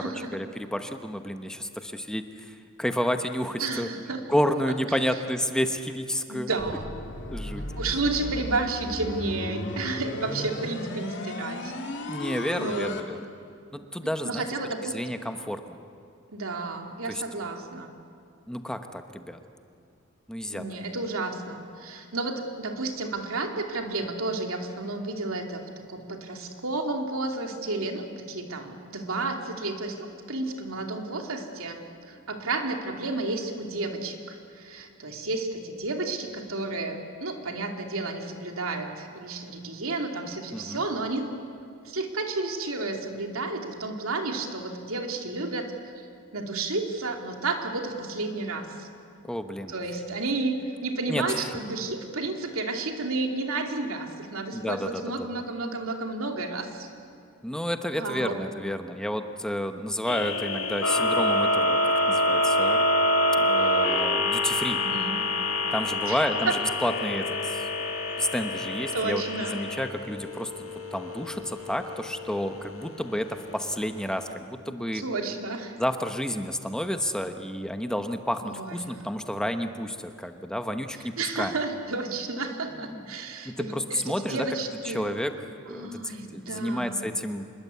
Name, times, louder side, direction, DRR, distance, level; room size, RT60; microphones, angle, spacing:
voice 1, 0.0-3.9 4.3-6.5 7.3-7.6 12.1-13.2 13.7-14.5 14.8-15.8 17.1-17.2 18.5-19.4 20.3-20.6 40.5-40.8 49.2-49.7 51.1-51.5 54.5-55.4 57.4-62.8 63.4-64.8 65.7-67.7 68.2-75.0 75.8-81.5 82.7-83.2 83.4-84.5 84.8-85.3 85.7-87.5, equal, 5° left, 7 dB, 1.0 m, -30 dB
voice 2, 3.6-4.3 6.3-6.9 7.8-11.7 12.6-13.0 14.2-15.0 16.3-17.9 20.5-25.6 25.9-31.8 32.1-41.3 41.8-45.9 46.3-48.9 49.7-56.9 57.9-58.4 64.8-65.2 66.0-66.2 66.5-66.6 68.9-69.6 74.9-75.8 78.5-79.0 81.2-85.0 85.7-87.0, right 3 dB, 85° right, 3 dB, 2.7 m, -31 dB
sound 1, 6.6-13.0, left 1 dB, 60° left, 2.3 m, -35 dB
sound 2, 60.1-74.3, left 1 dB, 80° left, 2.4 m, -27 dB
26.5 x 22.0 x 8.4 m, 2.3 s
head